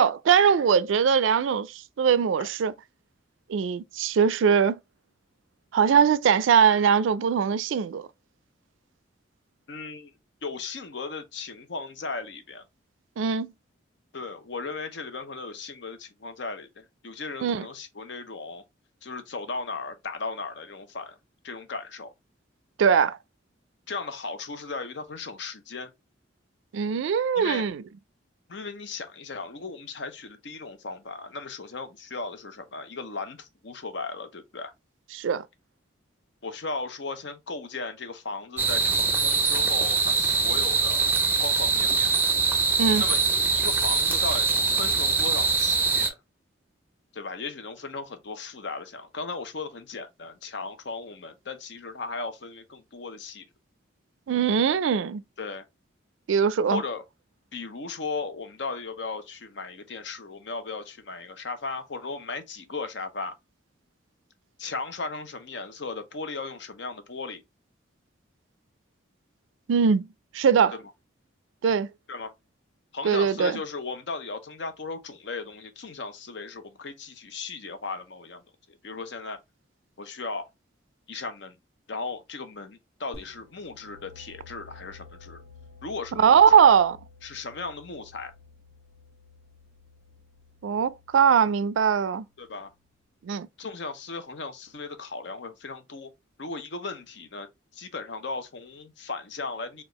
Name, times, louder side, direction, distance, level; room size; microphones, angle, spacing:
voice 1, 0.0-2.7 3.5-4.8 5.7-8.1 13.2-13.5 17.4-17.7 22.8-23.2 26.7-27.8 35.1-35.5 42.8-43.0 54.3-55.2 56.3-56.8 69.7-70.1 70.3-70.8 71.6-71.9 73.0-73.6 86.2-87.0 90.6-92.2 93.2-93.5, right 7 dB, 80° right, 0.4 m, -21 dB
voice 2, 9.7-10.1 10.4-12.6 14.1-18.6 19.0-21.2 21.4-22.1 23.9-25.9 27.3-27.7 28.5-34.7 36.4-41.1 41.4-42.1 43.0-43.2 43.5-46.2 47.1-53.5 55.4-55.6 56.7-57.0 57.5-63.4 64.6-67.4 70.7-70.9 72.1-72.3 72.9-79.4 80.0-80.5 81.1-81.6 81.9-85.4 85.8-86.6 87.2-88.3 92.4-92.7 93.6-96.1 96.4-97.5 97.7-99.8, left 4 dB, 65° left, 0.7 m, -36 dB
sound 1, 38.6-46.1, right 4 dB, 10° right, 0.5 m, -23 dB
sound 2, 83.1-92.7, left 3 dB, 50° left, 1.6 m, -52 dB
4.5 x 2.4 x 3.0 m
head